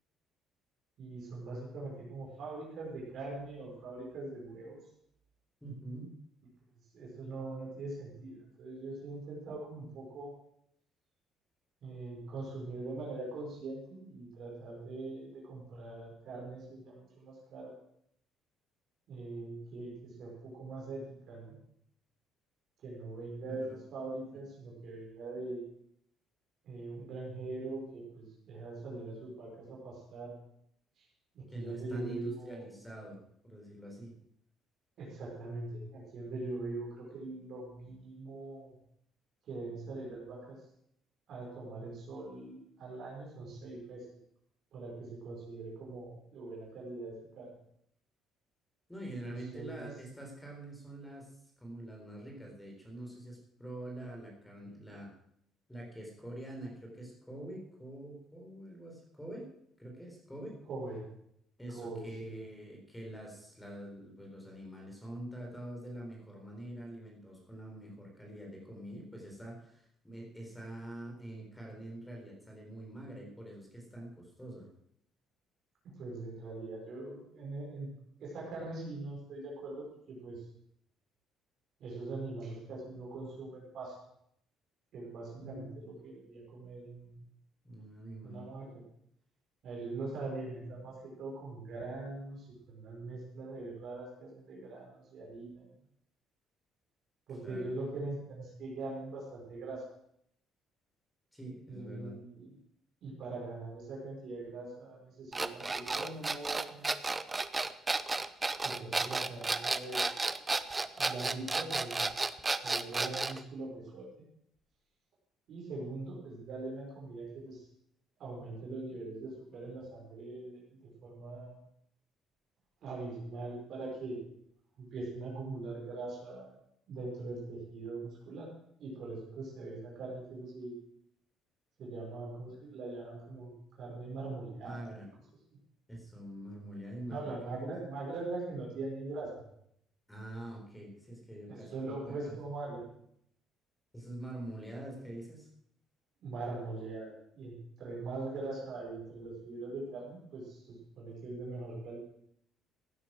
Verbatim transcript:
y son básicamente como fábricas de carne o fábricas de huevos. Y pues eso no, no tiene sentido. Entonces yo sí he intentado como un poco eh, consumir de manera consciente y tratar de, de comprar carne si ya mucho más cara, eh, que, que sea un poco más ética, ¿no? Que no venga de esas fábricas, sino que venga de eh, un granjero que pues deja salir a sus vacas a pastar y Que aquí no es donde yo tan vivo, industrializado, por decirlo así. exactamente, aquí donde yo vivo creo que lo mínimo que deben salir las vacas a tomar el sol al año son seis meses para que se considere como de buena calidad esa carne. No, y generalmente la, Entonces, estas carnes son las como las más ricas. De hecho, no sé si has probado la, la carne, la, la que es coreana, creo que es Kobe, Ko- Kobe, algo así. Kobe, creo que es Kobe. Kobe, Eso Kobe, sí. que, que las, las- pues los animales son tratados de la mejor manera, alimentados con la mejor calidad de comida, y pues esa, me- esa eh, carne en realidad sale muy magra y por eso es que es tan costosa. Pues en realidad yo en, en esa carne sí no estoy de acuerdo porque pues esos animales casi no consumen pasto, que es básicamente lo que debería comer un- Un una animal. vaca. A ellos los alimentan más que todo con granos y con unas mezclas de raras que hacen de granos y harina, porque ellos Claro, lo que necesitan es que ganen bastante grasa. sí, es verdad. Y, y para ganar esa cantidad de grasa necesitan glucógeno. Entonces la carne es blandita, pero primero gana músculo muy fuerte. Y segundo, es darle una comida que les aumente los niveles de azúcar en la sangre de, de forma abismal para que empiecen a acumular grasa dentro del tejido muscular. Y por eso pues se ve esa carne que es así, se llama, ¿cómo se la llaman? Como carne marmoleada, una Magra, cosa así. eso, marmoleada y No, la magra, creo que magra, es. magra es la que no tiene grasa. Ah, ok, sí, es que hay Es otras solo opuesto a carnes. magra, Esas marmoleadas que dices. marmoleada. Y entre más grasa hay entre las fibras de carne, pues se supone que es de mejor calidad.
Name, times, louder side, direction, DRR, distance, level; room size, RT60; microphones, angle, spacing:
voice 1, 1.0-4.8 6.9-10.3 11.8-17.7 19.1-21.6 22.8-25.6 26.6-30.3 31.0-31.1 31.3-32.7 35.0-38.8 39.4-40.6 41.3-44.0 44.7-47.5 49.2-49.9 60.7-61.0 61.7-62.4 75.9-77.9 78.2-80.5 81.8-84.0 84.9-87.1 88.2-88.8 89.6-95.7 97.3-99.8 101.7-102.6 103.0-106.9 108.6-110.2 111.0-112.3 112.6-114.2 115.5-117.7 118.2-121.6 122.8-124.2 124.8-126.5 126.9-128.5 128.8-130.7 131.8-134.9 137.1-139.5 141.5-142.9 146.2-152.0, right 2 dB, 50° right, -4 dB, 5.1 m, -42 dB
voice 2, 5.6-6.1 23.6-23.8 31.5-34.1 48.9-51.3 51.6-55.1 55.7-59.5 59.8-60.6 61.6-74.7 85.3-85.8 87.6-88.4 97.4-97.7 101.3-102.2 134.6-135.1 135.9-137.3 140.1-142.4 143.9-145.5, right 1 dB, 5° left, 0 dB, 4.0 m, -45 dB
sound 1, 105.3-113.4, right 3 dB, 15° right, 0.6 m, -32 dB
15.5 x 9.9 x 6.3 m, 0.71 s
cardioid pair, 155°, 0 cm